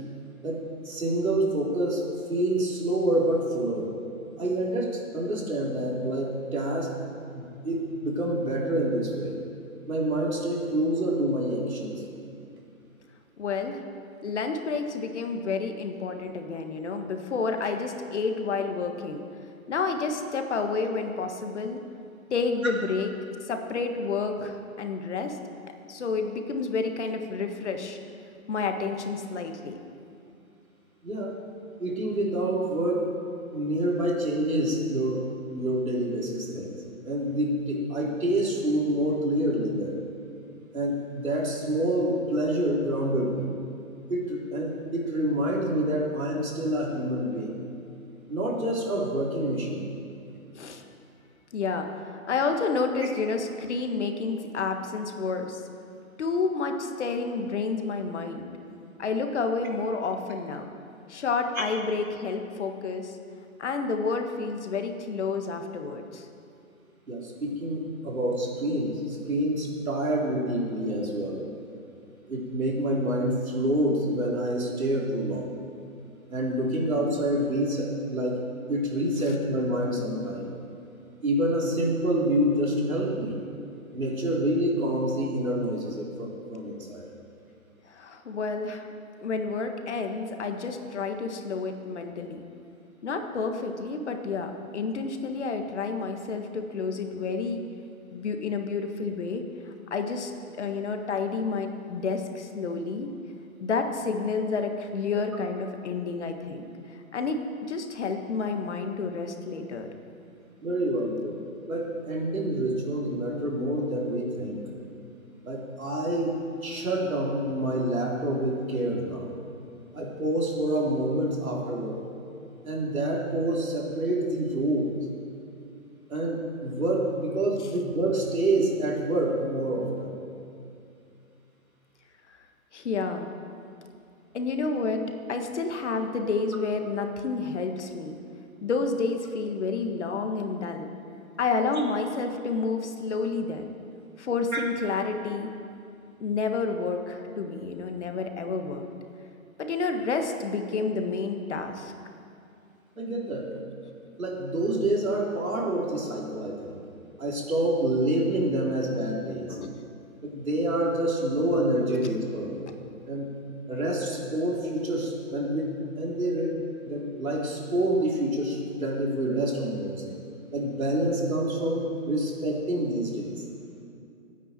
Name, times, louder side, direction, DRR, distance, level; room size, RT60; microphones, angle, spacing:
voice 1, 0.4-2.0 2.3-3.9 4.4-6.9 7.3-9.3 9.9-12.0 31.0-31.4 31.8-33.0 33.5-36.8 37.0-40.0 40.7-43.5 44.1-47.6 48.3-49.9 61.6-61.7 67.1-71.4 72.3-75.4 76.3-78.4 78.7-80.5 81.2-83.4 83.9-87.0 110.6-111.3 111.7-114.6 115.4-119.3 119.9-122.0 122.6-125.0 126.1-130.1 144.5-144.6 153.0-153.5 154.2-156.8 157.2-159.6 160.2-162.6 163.1-163.3 163.7-165.7 166.0-166.5 166.8-170.2 170.5-173.3, right 1 dB, 80° right, -2 dB, 3.7 m, -27 dB
voice 2, 13.4-13.8 14.2-19.2 19.7-21.8 22.3-23.1 23.4-25.4 25.9-28.0 28.5-29.8 50.5-50.8 51.5-55.6 56.2-58.5 59.0-60.7 61.1-63.2 63.6-66.3 87.9-88.8 89.2-92.4 93.0-97.6 98.1-103.1 103.6-106.6 106.9-109.9 132.3-132.4 132.7-133.3 134.3-135.0 135.3-138.1 138.6-140.9 141.4-143.7 144.2-145.5 146.2-148.9 149.6-151.9 159.5-159.8, left 4 dB, 55° left, 5 dB, 1.6 m, -30 dB
26.0 x 9.3 x 4.5 m, 2.5 s
figure-of-eight pair, 135°, 41 cm